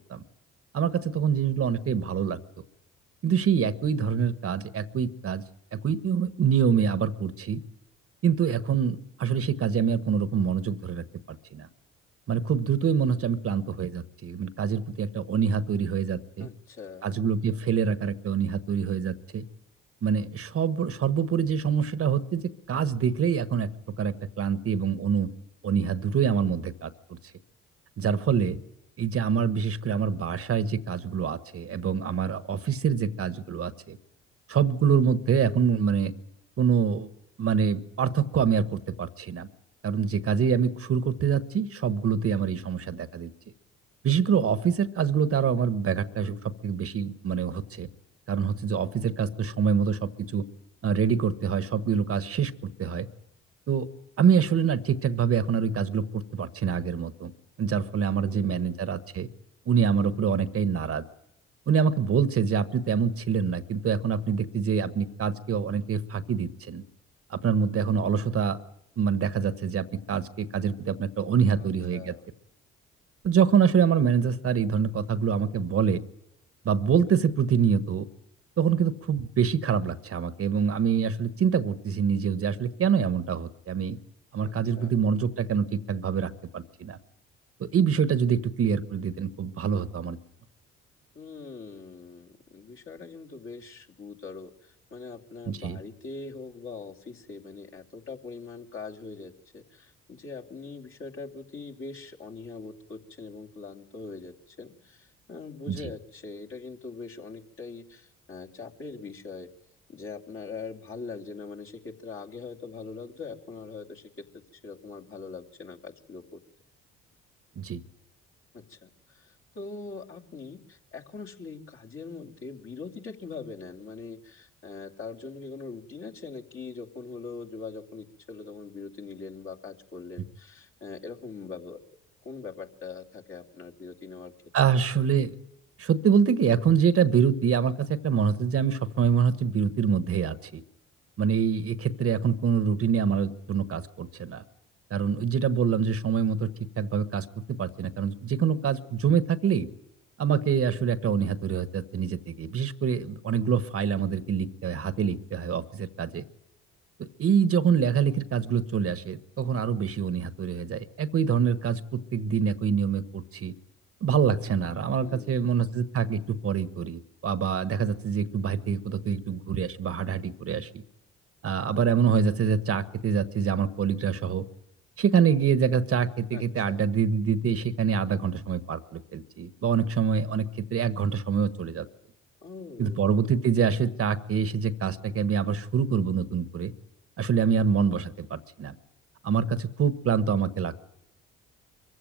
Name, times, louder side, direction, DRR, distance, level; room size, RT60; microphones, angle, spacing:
voice 1, 0.7-2.4 3.2-5.4 5.7-7.6 8.2-11.0 11.5-11.7 12.3-16.5 17.0-19.4 20.0-22.4 22.7-23.7 24.0-25.3 25.6-27.2 28.0-28.6 29.0-34.0 34.5-36.1 36.6-37.1 37.4-39.5 39.8-43.3 44.0-46.4 46.6-47.9 48.3-50.4 50.8-52.5 52.8-53.1 53.7-53.9 54.2-57.3 57.6-59.3 59.7-61.0 61.7-66.8 67.3-68.6 69.0-72.1 73.2-76.0 76.6-78.0 78.6-84.0 84.3-87.0 87.6-90.2 95.5-95.8 105.7-105.8 117.6-117.8 134.5-135.3 135.8-140.6 141.2-144.4 144.9-146.5 146.8-149.7 150.2-156.2 157.0-163.5 164.0-170.8 171.4-174.4 175.0-181.9 182.8-186.7 187.2-188.7 189.2-190.8, right 7 dB, 50° right, 13 dB, 1.3 m, -25 dB
voice 2, 16.4-17.1 58.2-58.8 71.6-72.3 84.4-84.9 91.1-109.5 109.9-116.4 118.5-131.8 132.2-134.3 165.0-165.6 176.3-176.9 182.4-183.1, left 4 dB, 45° left, -1 dB, 2.8 m, -42 dB
24.0 x 15.5 x 9.1 m, 0.82 s
hypercardioid pair, 55°, 29 cm